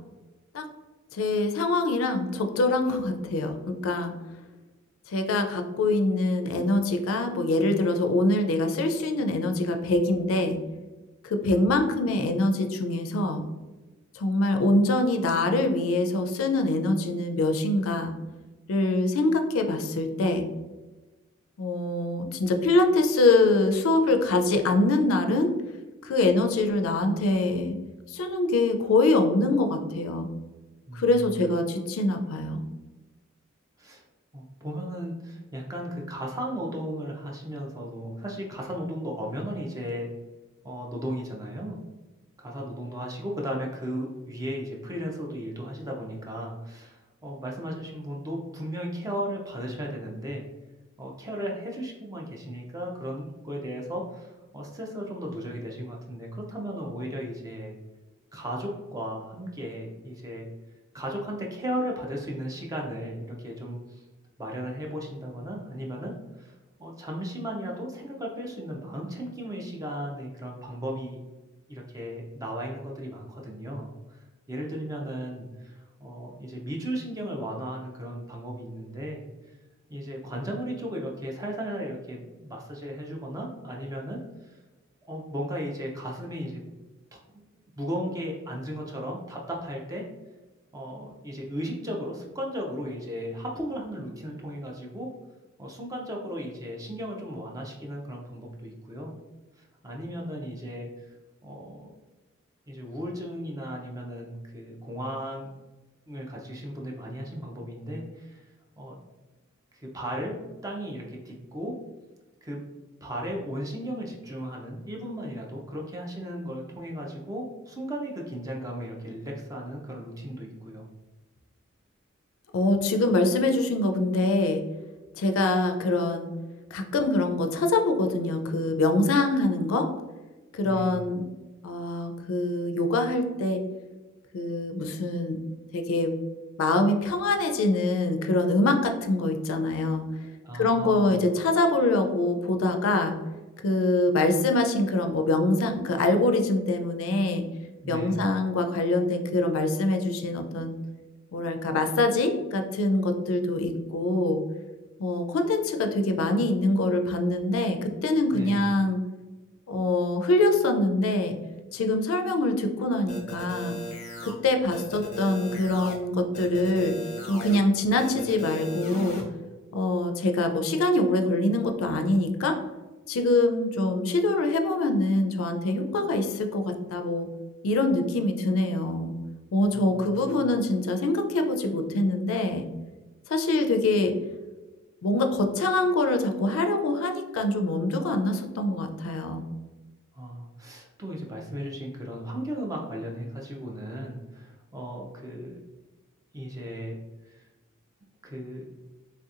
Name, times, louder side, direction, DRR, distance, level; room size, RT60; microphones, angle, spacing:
voice 1, 1.1-4.1 5.1-10.6 11.2-13.4 14.1-18.1 18.7-20.4 21.6-25.5 26.0-27.8 28.1-30.3 30.9-32.6 122.5-124.6 125.1-126.3 126.7-129.9 130.5-131.3 131.6-133.6 134.3-135.4 135.7-136.1 136.6-140.1 140.5-143.2 143.6-147.5 147.9-150.7 151.3-154.4 155.0-159.0 159.7-161.4 161.7-163.8 164.2-167.0 167.3-169.2 169.7-172.6 173.1-177.3 177.6-179.1 179.5-182.7 183.3-184.2 185.0-189.4, left 2 dB, 80° left, 6 dB, 0.4 m, -24 dB
voice 2, 34.3-40.1 40.6-41.8 42.4-50.4 51.0-57.8 58.3-60.5 60.9-64.0 64.4-66.5 66.8-71.2 71.7-74.2 74.5-79.2 79.9-84.6 85.1-86.6 87.1-87.4 87.8-90.0 90.7-95.1 95.6-99.1 99.8-101.1 101.4-101.9 102.7-105.5 106.1-108.4 108.8-109.0 109.7-110.4 110.6-111.7 112.4-112.6 113.0-120.9 130.6-131.0 140.4-141.1 147.8-148.2 158.3-158.6 179.7-180.2 190.1-195.6 196.3-196.9 197.3-197.4 198.2-198.7, equal, 15° right, -1 dB, 0.4 m, -35 dB
sound 1, 163.1-164.3 164.7-165.9 166.3-167.6 168.0-169.2, equal, 35° left, 0.6 m, -36 dB
3.3 x 2.7 x 2.4 m, 1.2 s
head